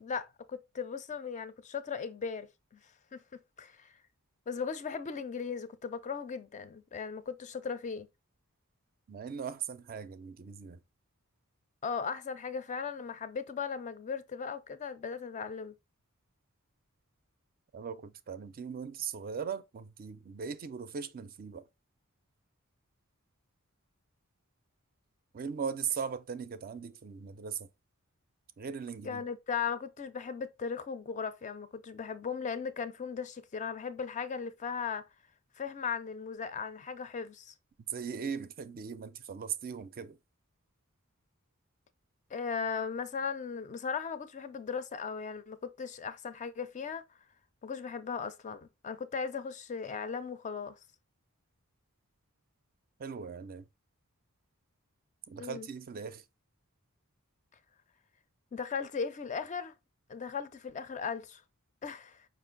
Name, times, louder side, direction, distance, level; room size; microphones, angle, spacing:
voice 1, 0.0-2.8 3.1-3.2 3.6-3.9 4.5-8.1 11.8-15.7 29.0-35.0 35.6-37.5 42.3-47.0 47.6-50.8 55.4-55.7 58.5-59.7 60.1-61.4 61.8-62.3, left 6 dB, 35° left, 0.4 m, -37 dB
voice 2, 9.1-10.8 17.7-21.6 25.3-27.7 28.6-29.2 37.9-40.2 53.0-53.6 55.3-56.2, right 6 dB, 40° right, 0.4 m, -39 dB
5.0 x 2.5 x 3.8 m
head